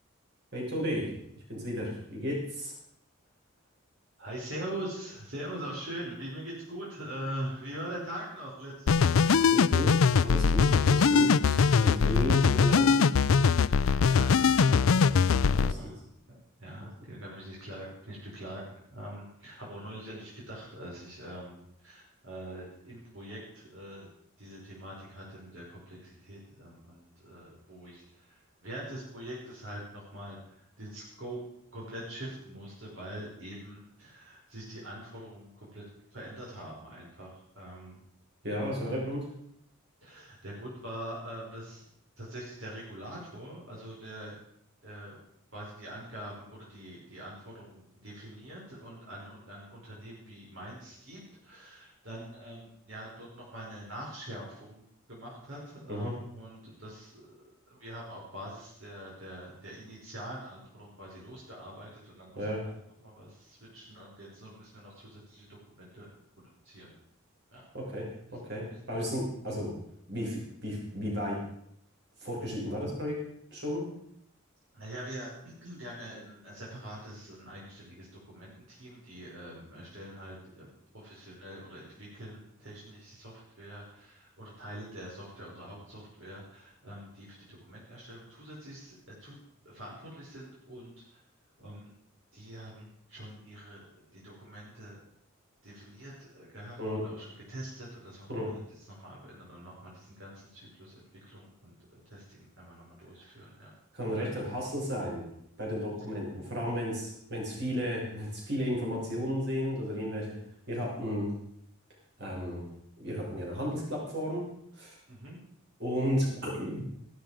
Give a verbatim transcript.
Hey Tobi, ich bin's wieder. Wie geht's? Hi, Servus, Servus, auch schön. Mir mir geht's gut. Äh, wie war der Tag noch letzte Woche? Gut, gut, alles gut, alles gut. Äh, Termin wieder. Ja, Alles, alles. ja, okay, da kann ich nicht klagen, nicht beklagen. Ähm, habe auch neulich an dich gedacht, als ich ähm, äh, im Projekt äh, diese Thematik hatte mit der Komplexität ähm, und äh, wo ich während des Projektes halt nochmal den Scope komplett shiften musste, weil eben sich die Anforderungen komplett verändert haben einfach. Ähm, Ja, was war der Grund? Der Grund war, äh, dass tatsächlich der Regulator, also der äh, quasi die Angaben oder die, die Anforderungen definiert und an, an Unternehmen wie meins gibt, dann ähm, ja dort nochmal eine Nachschärfung gemacht hat. Ähm, Mhm. und das, äh, wir haben auf Basis der, der, der initialen Anforderung quasi losgearbeitet und dann mussten wir Ja, halt nochmal was switchen und jetzt so müssen wir noch zusätzliche Dokumente produzieren. Ja, okay, okay. Aber es sind, also, wie, wie, wie weit fortgeschritten war das Projekt schon? Naja, wir, wir haben ja ein, ein separates, ein eigenständiges Dokumententeam, die ähm, erstellen halt äh, professionell oder entwickeln technisch Software oder Teile der Software, unserer Hauptsoftware, ähm, die für die Dokumentenerstellung zusätzlich äh, zu, äh, verantwortlich sind und ähm, die haben schon ihre, die Dokumente definiert äh, gehabt und auch Mhm. schon getestet und das wollen wir Mhm. jetzt nochmal anwenden und nochmal diesen ganzen Zyklus Entwicklung und äh, Testing einmal nochmal durchführen, ja. Kann recht ein Hassel sein bei den Dokumenten. Vor allem, wenn es wenn es viele, wenn's viele Informationen sind oder irgendwelche. Wir hatten, ähm, wir hatten ja eine Handelsplattform Mhm. und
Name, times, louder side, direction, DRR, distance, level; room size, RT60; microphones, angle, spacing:
voice 1, 0.5-1.1 1.5-2.7 9.5-13.1 15.6-15.8 38.4-39.3 55.9-56.1 62.3-62.7 67.7-69.8 70.1-71.4 72.2-73.2 73.5-73.9 96.8-97.1 98.3-98.6 103.9-105.3 105.6-110.4 110.7-111.3 112.2-112.7 113.0-115.0 115.8-116.9, equal, 55° right, -3 dB, 6.3 m, -33 dB
voice 2, 4.2-9.2 13.8-16.0 16.3-24.1 24.4-31.4 31.7-35.8 36.1-38.0 38.6-39.0 40.0-41.9 42.2-44.4 44.8-45.2 45.5-54.8 55.1-62.8 63.0-66.9 67.5-67.7 68.3-68.4 68.7-69.1 74.7-80.7 80.9-89.4 89.6-91.2 91.6-91.9 92.3-95.0 95.6-103.7 104.1-104.4 115.1-115.4, right 1 dB, 70° right, -5 dB, 5.6 m, -44 dB
sound 1, 8.9-15.7, left 5 dB, 80° left, 0.5 m, -22 dB
15.5 x 13.0 x 5.2 m, 0.72 s
head